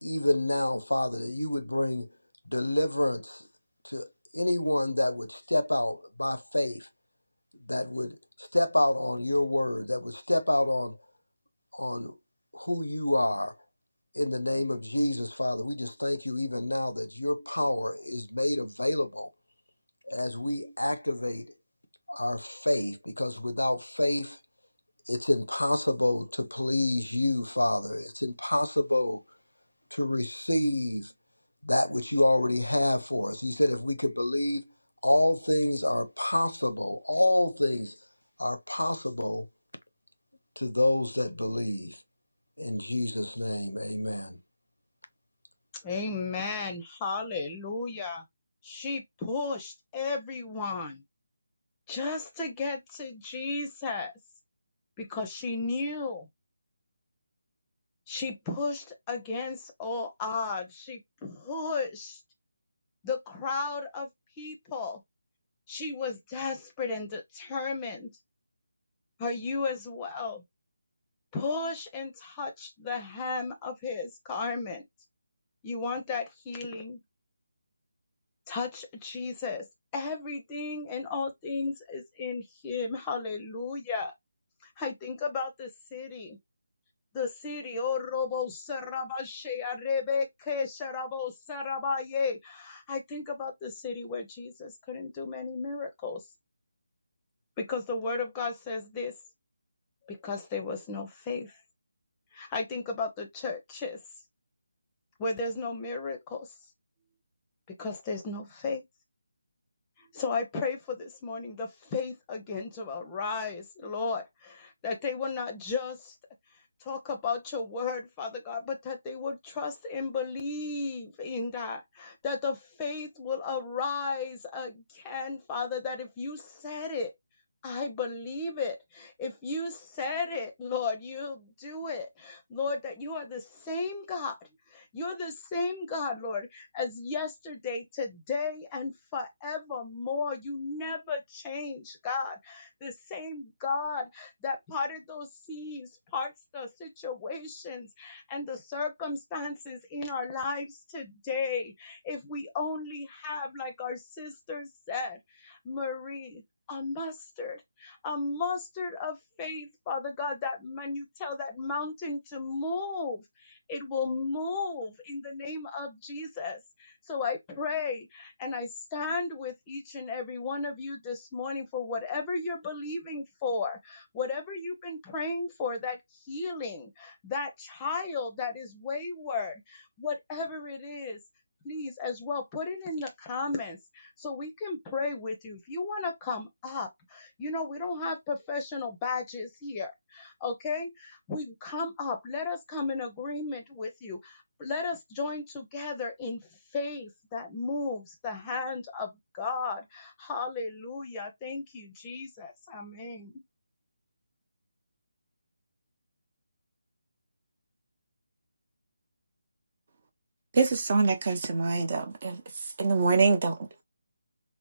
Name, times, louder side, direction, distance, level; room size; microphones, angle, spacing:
voice 1, 0.0-2.1 2.5-3.4 3.8-4.1 4.3-6.9 7.7-11.0 11.7-12.2 12.5-13.5 14.1-19.3 20.1-21.5 22.1-24.4 25.1-29.2 29.9-31.1 31.6-34.7 35.0-37.9 38.4-39.5 40.6-42.0 42.6-44.4, left 1 dB, 90° left, 0.7 m, -28 dB
voice 2, 45.8-48.2 48.6-51.0 51.9-54.1 55.0-56.3 58.1-62.2 63.0-64.1 64.4-65.0 65.7-68.2 69.2-70.4 71.3-74.8 75.6-77.0 78.5-79.7 79.9-84.1 84.6-86.4 87.1-96.2 97.6-99.1 100.1-101.6 102.3-104.0 105.2-106.5 107.7-108.8 110.1-116.1 116.8-127.1 127.6-134.4 134.7-156.4 156.7-181.2 181.6-196.4 196.7-203.3, left 4 dB, 20° left, 0.7 m, -34 dB
voice 3, 210.5-212.4 212.8-213.8, right 4 dB, 40° right, 0.8 m, -25 dB
3.9 x 2.0 x 3.1 m
figure-of-eight pair, 155°, 0 cm